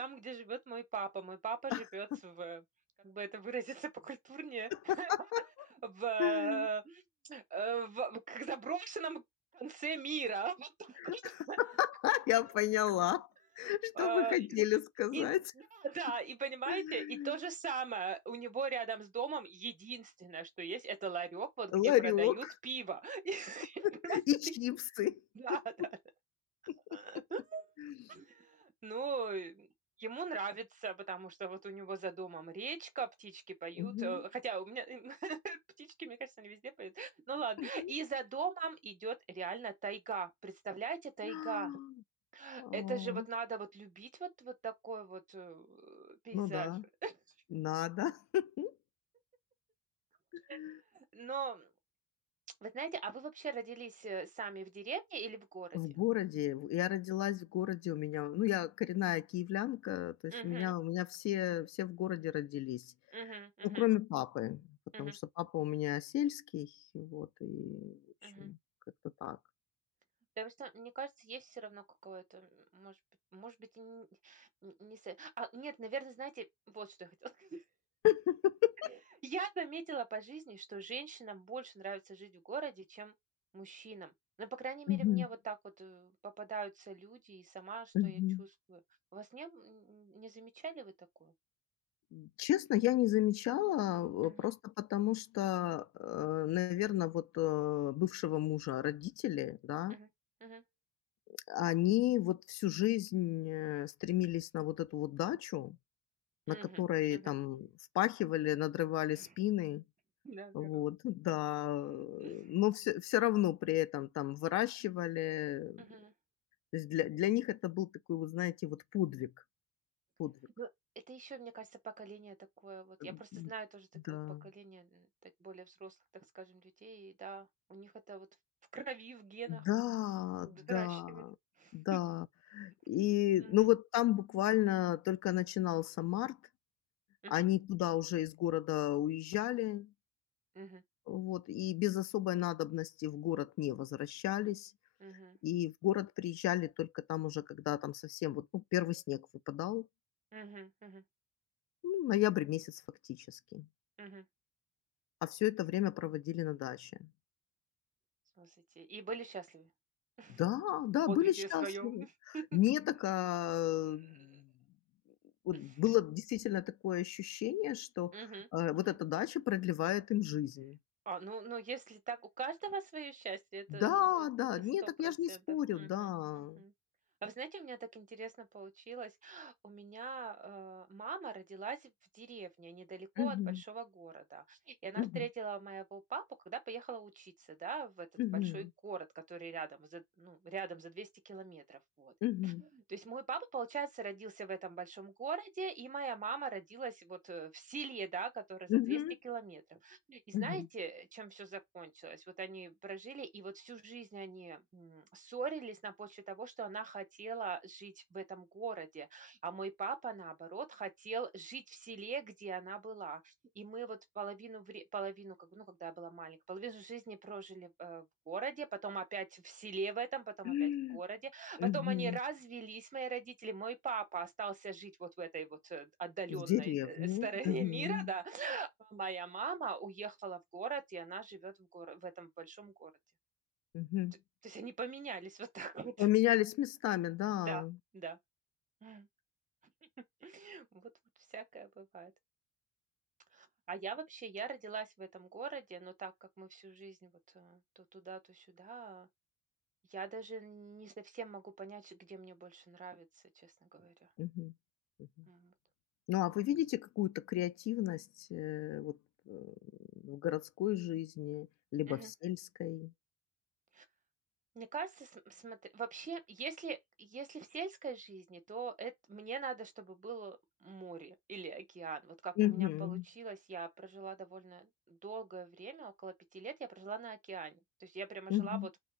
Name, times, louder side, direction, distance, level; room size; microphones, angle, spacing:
voice 1, 0.0-2.6 3.0-5.1 5.8-7.0 7.3-9.2 9.5-11.6 14.0-14.6 15.1-15.2 15.8-24.2 24.5-24.6 25.4-25.6 26.9-27.7 28.1-29.7 30.0-41.7 42.3-46.7 47.0-47.2 47.5-47.6 50.5-50.6 50.9-51.7 52.6-55.8 60.3-60.7 63.1-63.8 64.9-65.2 68.2-68.5 70.4-72.9 73.3-76.4 76.7-77.6 79.2-83.1 83.5-84.1 84.4-88.2 88.7-88.8 89.1-90.9 91.2-91.3 94.2-94.5 99.9-100.1 100.4-100.6 106.5-106.8 107.1-107.3 110.2-110.9 112.2-112.5 115.8-116.1 120.6-120.7 121.1-122.4 122.6-125.1 125.4-125.9 126.3-128.3 128.7-129.8 130.4-131.2 131.6-132.0 133.4-133.6 137.2-137.3 140.5-140.8 145.0-145.4 150.3-151.0 154.0-154.2 158.4-159.7 160.2-160.4 161.1-162.7 168.1-168.5 168.8-169.0 171.1-174.3 174.8-174.9 175.3-175.4 175.7-176.7 177.2-188.1 188.3-192.1 192.4-199.0 199.2-232.9 234.4-236.1 237.3-237.6 237.9-238.2 238.8-239.1 240.2-240.9 241.3-242.1 243.3-246.1 246.4-247.6 247.9-249.1 249.9-253.0 253.4-253.9 255.3-255.5 261.9-262.1 263.7-263.8 264.6-278.7, right 5 dB, 25° right, 0.9 m, -42 dB
voice 2, 4.9-5.4 6.2-6.7 11.0-11.2 11.6-13.3 13.6-15.4 16.7-17.3 21.7-22.5 23.8-25.2 26.7-26.8 27.8-28.0 33.8-34.2 37.6-37.9 41.2-41.9 42.6-43.2 46.3-46.8 47.5-48.7 50.3-50.8 55.7-62.9 63.6-64.6 65.0-68.6 69.2-69.4 78.0-78.9 84.9-85.3 87.9-88.4 92.1-100.0 101.5-105.8 106.5-107.7 107.9-109.8 110.5-115.8 116.7-119.3 120.2-120.3 123.0-123.5 124.1-124.5 129.5-131.3 131.7-136.4 137.3-139.9 141.1-144.7 145.4-149.9 151.8-153.7 155.2-157.1 160.4-164.4 165.5-168.1 168.5-170.8 173.7-176.6 183.2-183.6 185.0-185.3 188.2-188.7 192.2-192.6 198.7-199.2 200.3-200.7 220.5-221.0 221.6-222.2 226.3-228.1 233.7-234.1 236.0-237.8 254.2-254.5 255.0-255.3 256.1-259.0 259.3-259.5 260.0-261.5 261.7-262.9 272.4-273.0 278.3-278.7, left 15 dB, 65° left, 0.5 m, -33 dB
4.4 x 3.0 x 3.8 m
cardioid pair, 170°, 29 cm